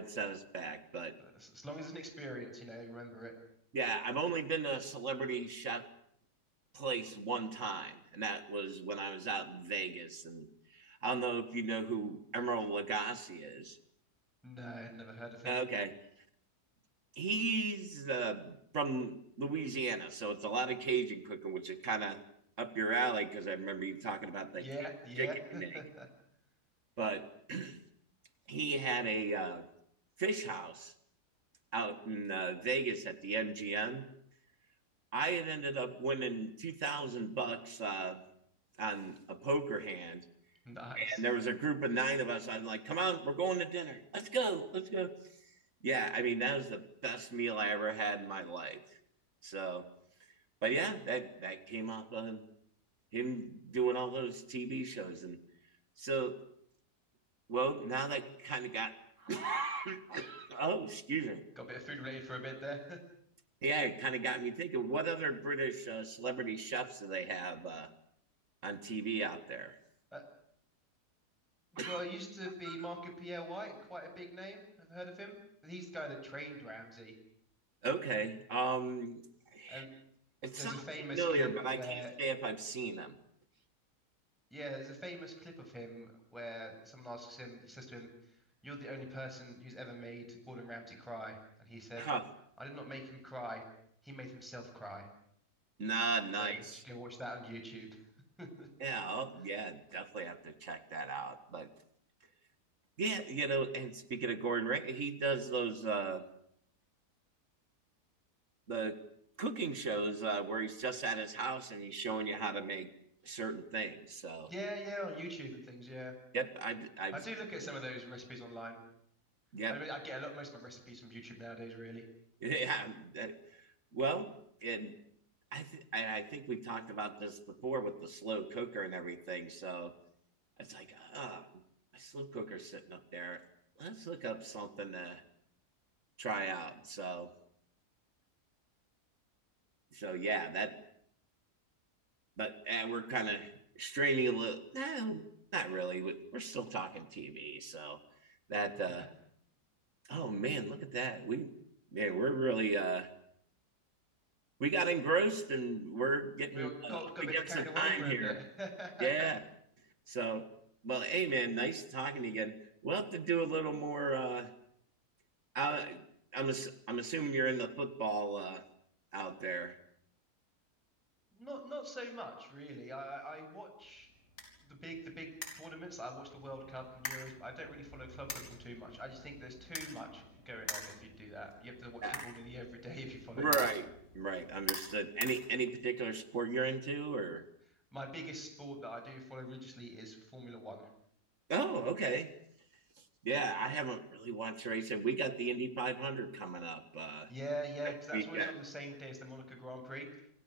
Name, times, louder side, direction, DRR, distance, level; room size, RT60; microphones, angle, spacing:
voice 1, 0.0-1.2 3.7-5.9 6.7-13.8 15.5-15.9 17.2-22.2 22.6-24.7 25.2-25.8 27.0-27.8 28.5-29.7 30.2-30.9 31.7-34.1 35.1-38.2 38.8-40.3 41.0-45.1 45.8-48.8 49.4-49.9 50.6-52.4 53.1-55.4 56.0-56.4 57.5-58.9 59.2-61.4 63.6-67.9 68.6-69.8 71.8-72.0 72.7-72.8 77.8-79.3 79.5-79.9 80.4-80.8 81.1-83.2 92.0-92.3 95.8-96.8 98.8-101.7 103.0-106.3 108.7-109.0 109.4-112.9 113.2-114.5 116.3-117.2 119.5-119.8 122.4-123.4 123.9-124.3 124.6-125.0 125.5-129.9 130.6-131.5 131.9-133.4 133.8-135.2 136.2-137.3 139.9-140.8 142.4-145.3 145.5-148.0 148.5-149.1 150.1-151.5 151.9-153.1 154.6-158.4 159.0-159.4 160.1-160.5 160.8-162.6 162.8-164.5 165.6-166.0 166.3-168.6 169.1-169.8 182.0-182.2 183.4-183.9 184.1-187.4 191.5-192.3 193.2-197.3 197.8-198.5, right 4 dB, 50° right, 11 dB, 2.1 m, -36 dB
voice 2, 1.2-3.3 14.4-15.6 24.6-26.1 40.7-41.2 61.6-63.0 70.1-70.2 71.7-75.4 75.6-77.1 79.7-79.9 80.6-82.1 84.5-88.4 88.6-92.1 92.6-93.6 94.0-95.1 96.4-98.0 98.4-98.7 114.5-116.1 117.1-118.8 119.7-122.0 156.5-159.3 171.3-174.1 174.7-183.6 187.9-190.9 197.3-200.1, right 1 dB, ahead, 3 dB, 7.6 m, -45 dB
sound 1, 173.8-186.1, left 2 dB, 80° left, 6.6 m, -46 dB
27.0 x 27.0 x 6.9 m, 0.68 s
omnidirectional pair, 1.7 m